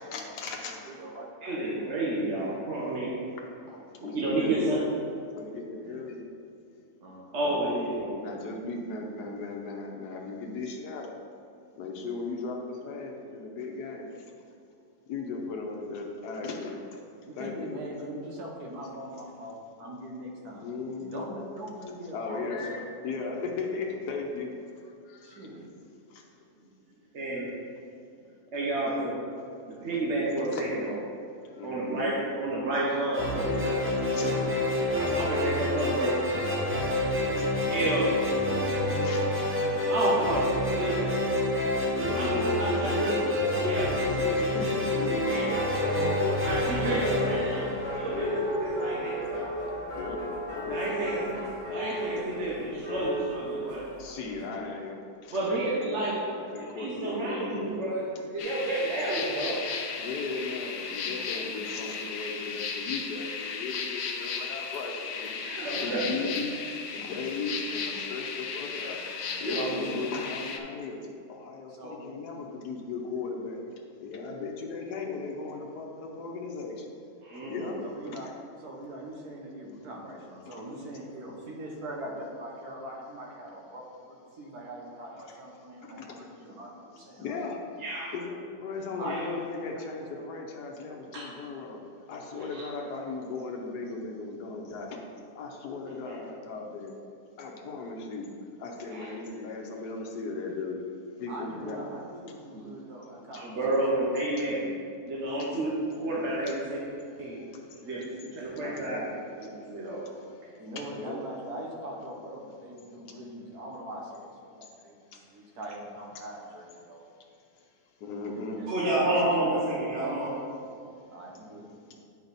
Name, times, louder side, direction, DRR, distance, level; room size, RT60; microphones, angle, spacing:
voice 1, 0.0-0.9 4.0-5.0 5.3-6.2 7.6-11.1 11.8-14.1 15.1-17.0 17.4-17.8 20.6-21.3 22.1-24.5 25.1-25.5 26.1-26.2 30.5-30.7 31.6-31.9 33.5-34.6 37.3-37.5 39.0-39.3 42.0-43.0 44.1-45.6 48.1-48.4 49.9-50.2 50.5-51.0 52.2-52.3 54.0-57.7 60.0-65.3 65.8-66.5 66.9-69.0 69.4-71.0 71.3-73.7 74.0-76.9 77.4-77.8 78.0-78.2 80.5-80.6 85.9-86.2 87.2-87.6 88.1-91.8 92.1-95.0 95.3-96.9 97.4-98.3 98.6-100.8 101.2-102.0 105.5-105.6 107.5-107.6 107.9-108.3 110.9-111.2 118.0-118.6, left 4 dB, 85° left, 0 dB, 1.4 m, -37 dB
voice 2, 0.9-1.5 5.8-6.1 7.0-7.4 17.3-20.6 21.0-22.8 25.2-25.7 37.6-38.0 38.4-38.6 69.3-70.2 71.7-72.0 77.8-78.3 78.6-87.4 89.0-90.3 101.3-104.1 108.6-108.7 110.6-117.0 118.5-119.3 121.1-121.7, right 1 dB, 75° right, -1 dB, 1.6 m, -41 dB
voice 3, 1.4-3.3 4.0-4.8 7.3-8.1 27.1-27.5 28.5-29.2 29.7-31.0 31.6-33.9 35.0-36.5 37.7-38.1 39.9-41.0 42.1-43.2 43.6-44.0 45.3-45.6 46.4-49.5 50.6-51.4 51.7-53.9 55.3-56.2 56.7-59.6 65.3-66.2 69.4-69.8 77.2-77.7 87.8-88.1 89.0-89.3 91.1-91.3 92.3-92.7 96.1-96.2 98.8-99.1 101.4-101.8 102.5-102.6 103.3-104.7 105.1-106.8 107.2-107.4 107.8-108.0 108.3-110.0 118.7-120.3, right 1 dB, 50° right, -6 dB, 1.2 m, -30 dB
sound 1, 33.1-48.4, left 1 dB, 15° right, 0.5 m, -28 dB
sound 2, 45.2-54.4, equal, 30° left, 2.1 m, -34 dB
sound 3, 58.4-70.6, left 5 dB, 65° left, 1.0 m, -35 dB
8.8 x 5.2 x 4.0 m, 2.5 s
omnidirectional pair, 1.7 m